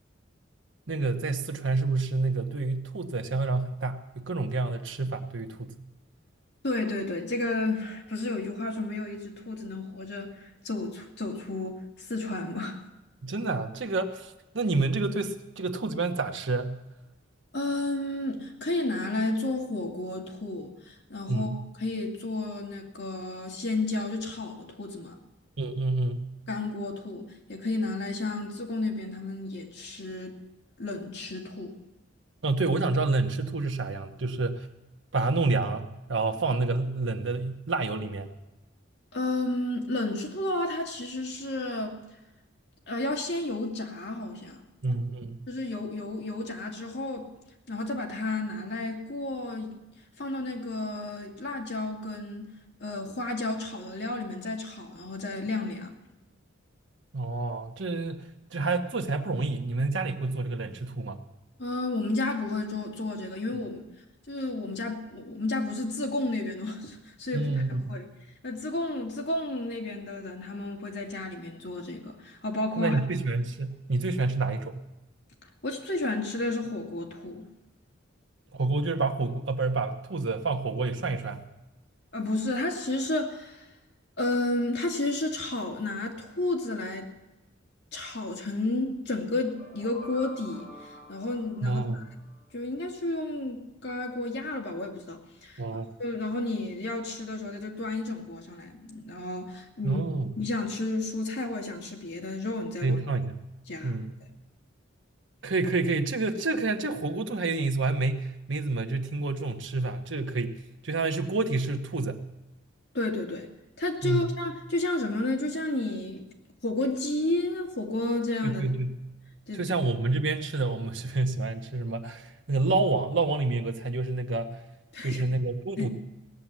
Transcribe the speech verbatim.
那个在四川是不是那个对于兔子的消费量很大，有各种各样的吃法对于兔子？对对对，这个不是有一句话说没有一只兔子能活着走出走出四川吗？真的啊这个，那你们这个对这个兔子一般咋吃？嗯，可以拿来做火锅兔，然后嗯可以做那个鲜椒就炒的兔子嘛，嗯嗯嗯，干锅兔，也可以拿来像自贡那边他们也吃冷吃兔。啊，对，我想知道冷吃兔是啥样，就是把它弄凉，然后放那个冷的辣油里面。嗯，冷吃兔的话，它其实是呃要先油炸，好像嗯嗯就是油油油炸之后，然后再把它拿来过，放到那个辣椒跟呃花椒炒的料里面再炒，然后再晾凉。哦，这这还做起来不容易。你们家里会做这个冷吃兔吗？嗯，我们家不会做做这个，因为我们就是我们家我们家不是自贡那边的嘛，所以不太会。嗯嗯，那自贡自贡那边的人，他们会在家里面做这个，啊，包括还那你最喜欢吃你最喜欢吃哪一种？我最喜欢吃的是火锅兔。火锅就是把火锅呃不是把兔子放火锅里涮一涮。呃，不是，它其实是，嗯，它其实是炒拿兔子来炒成整个一个锅底，然后然后哦拿就应该是用高压锅压了吧，我也不知道。哦就然后你要吃的时候，它就端一整锅上来，然后你哦，你想吃蔬菜或者想吃别的肉，你再可以往里烫一下。加。嗯。可以可以可以，这个这个这火锅兔还有点意思，我还没没怎么就听过这种吃法，这个可以，就相当于是锅底是兔子。对对对，它就嗯，像就像什么呢？就像你火锅鸡、火锅这样的。对对对，这就像我们这边吃的，我们这边喜欢吃什么那个捞王，捞王里面有个菜就是那个就是那个猪肚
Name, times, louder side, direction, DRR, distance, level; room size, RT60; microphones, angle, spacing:
voice 1, 0.9-5.7 13.2-16.8 21.3-21.6 25.6-26.3 32.4-34.7 35.1-38.3 44.8-45.4 57.1-61.2 67.3-67.9 72.8-74.8 78.5-81.4 91.6-92.1 95.6-95.9 99.8-100.3 102.8-103.4 103.8-104.2 105.4-110.5 110.8-112.2 114.0-114.3 118.4-118.9 119.5-124.6 125.0-125.9, right 3 dB, 65° right, 6 dB, 1.1 m, -28 dB
voice 2, 6.6-12.8 17.5-25.2 26.5-30.4 30.8-31.8 39.1-42.0 42.9-44.6 45.5-47.3 47.7-49.7 50.2-52.5 52.8-55.9 61.6-63.9 64.3-68.1 68.4-73.0 75.6-77.5 82.1-83.7 84.2-87.1 87.9-92.0 92.5-95.6 96.0-100.0 100.4-103.0 103.7-103.9 112.9-113.5 113.8-116.3 116.6-118.6 119.5-119.8 124.9-125.2 125.8-125.9, left 2 dB, 55° left, 1 dB, 2.2 m, -32 dB
sound 1, 89.3-92.4, left 1 dB, 5° left, 7.9 m, -48 dB
17.5 x 9.6 x 7.5 m, 1.0 s
head